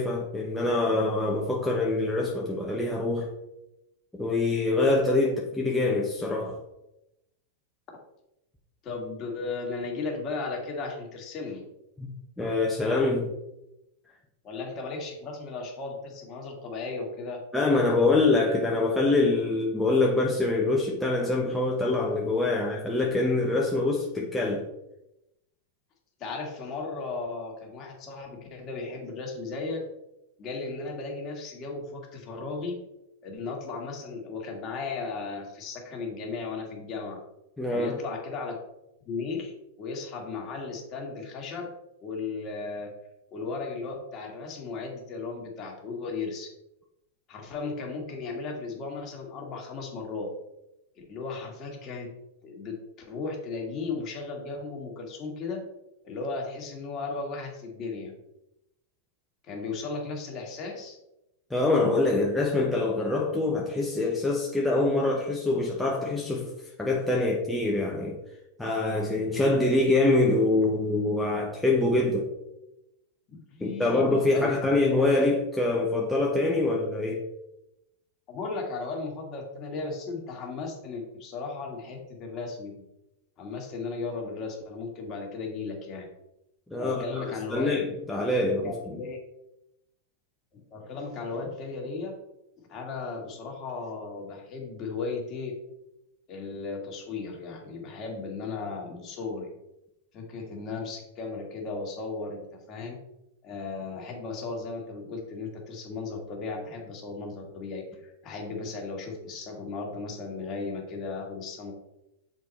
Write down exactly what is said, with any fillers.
إن أنا بفكر إن الرسمة تبقى ليها روح، ويغير طريقة تفكيري جامد الصراحة. طب آه، انا اجي لك بقى على كده عشان ترسمني، آه سلام. ولا انت مالكش في رسم الاشخاص، بترسم مناظر طبيعيه وكده؟ لا، ما أنا بقول لك كده، أنا بخلي ال... بقول لك برسم الوش بتاع الإنسان، بحاول أطلع اللي جواه، يعني أخلي لك إن الرسمة بص بتتكلم. انت عارف في مره كان واحد صاحبي كده بيحب الرسم زيك، قال لي ان انا بلاقي نفسي جو في وقت فراغي ان اطلع مثلا، وكان معايا في السكن الجامعي وانا في الجامعه، آه. بيطلع كده على النيل ويسحب معاه الستاند الخشب وال والورق اللي هو بتاع الرسم وعدة الألوان بتاعته ويقعد يرسم. حرفيا كان ممكن يعملها في الأسبوع مثلا أربع خمس مرات، اللي هو حرفيا كانت بتروح تلاقيه ومشغل جنبه أم كلثوم كده، اللي هو هتحس إن هو أروع واحد في الدنيا. كان بيوصل لك نفس الإحساس. اه، ما انا بقول لك الرسم انت لو جربته هتحس احساس كده اول مره تحسه، مش هتعرف تحسه في حاجات تانية كتير يعني. هتشد ليه جامد و- وهتحبه جدا. انت برضه في حاجه تانية هوايه ليك مفضله تاني ولا ايه؟ بقول لك على الألوان المفضل التانية ليا، بس أنت حمستني بصراحة لحتة الرسم دي، حمستني إن أنا أجرب الرسم. أنا ممكن بعد كده أجي لك يعني اه، انا وأكلمك عن الهوايات مستناك، تعالى لي، أنا مستناك. التانية. أكلمك عن الهوايات التانية ليا. أنا بصراحة بحب هواية إيه؟ التصوير. يعني بحب ان انا من صغري فكره ان انا امسك كاميرا كده واصور، انت فاهم. آه، احب اصور زي ما انت قلت ان انت ترسم منظر طبيعي، انا بحب اصور منظر طبيعي. احب مثلا لو شفت السماء النهارده مثلا مغيمه كده اخد السماء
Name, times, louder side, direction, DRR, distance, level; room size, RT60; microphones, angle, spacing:
voice 1, 0.0-3.3 4.1-6.6 12.0-13.3 17.5-24.7 37.6-38.0 61.5-66.5 66.8-68.2 68.6-72.3 73.6-77.2 86.7-88.7, left 2 dB, 5° left, -3 dB, 0.9 m, -25 dB
voice 2, 8.8-11.6 14.4-17.4 26.2-29.8 30.4-32.8 33.2-37.2 37.7-38.6 39.1-41.7 42.0-42.9 43.3-46.5 47.3-50.3 51.0-52.1 52.4-52.8 53.1-55.6 56.0-58.1 59.4-61.0 73.3-74.8 78.3-82.8 83.4-86.1 86.7-88.3 88.6-89.2 90.5-92.1 92.7-95.5 96.3-99.5 100.1-103.0 103.4-111.7, left 4 dB, 35° left, 0 dB, 2.0 m, -36 dB
6.8 x 4.5 x 4.2 m, 0.90 s
hypercardioid pair, 125°, 0 cm